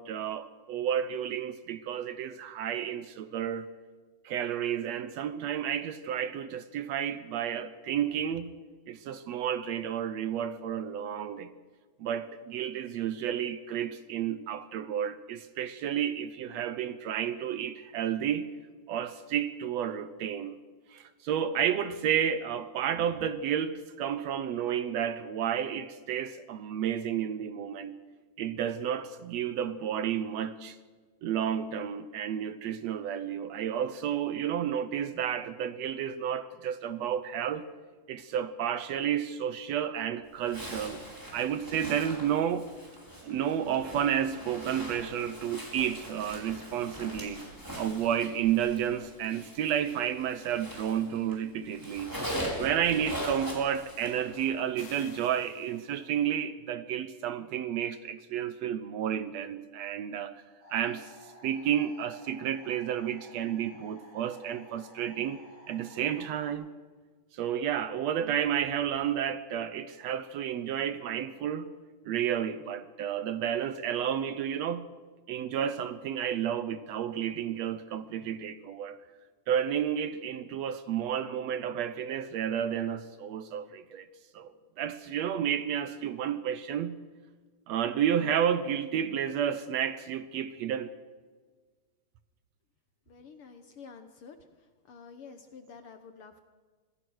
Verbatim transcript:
uh, overduelings because it is high in sugar, calories, and sometimes I just try to justify it by a thinking it's a small treat or reward for a long day. But guilt is usually creeps in afterward, especially if you have been trying to eat healthy or stick to a routine. So I would say uh, part of the guilt come from knowing that while it tastes amazing in the moment, it does not give the body much long term and nutritional value. I also, you know, notice that the guilt is not just about health; it's a partially social and cultural. I would say there is no no often as spoken pressure to eat uh, responsibly, avoid indulgence, and still I find myself drawn to repeatedly. When I need comfort, energy, a little joy, interestingly, the guilt something makes the experience feel more intense, and uh, I am seeking a secret pleasure which can be both first and frustrating at the same time. So yeah, over the time I have learned that uh, it helps to enjoy it mindful, really. But uh, the balance allow me to you know enjoy something I love without letting guilt completely take over, turning it into a small moment of happiness rather than a source of regret. So that's you know made me ask you one question. Uh, do you have a guilty pleasure snacks you keep hidden? Very nicely answered. Uh, yes, with that, I would love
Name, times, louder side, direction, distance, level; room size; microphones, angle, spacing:
voice 1, 0.0-3.7 4.3-8.5 8.9-11.5 12.0-18.5 18.9-20.6 20.9-27.9 28.4-30.8 31.2-37.6 38.1-41.0 41.3-42.7 43.2-47.4 47.8-52.1 52.6-60.4 60.7-61.1 61.4-65.4 65.7-66.7 67.3-71.7 72.1-74.9 75.3-79.0 79.5-84.1 84.3-87.0 87.7-90.9, right 9 dB, 70° right, 1.8 m, -31 dB
Zipper (clothing), 40.4-51.3 51.6-54.6, equal, 5° right, 4.8 m, -41 dB
sound 1, 54.8-56.4, left 5 dB, 80° left, 3.5 m, -52 dB
sound 2, 60.6-66.5, left 1 dB, 50° right, 6.9 m, -54 dB
voice 2, 93.1-94.4 94.9-96.4, left 5 dB, 60° left, 1.6 m, -49 dB
25.5 x 16.0 x 6.3 m
omnidirectional pair, 3.4 m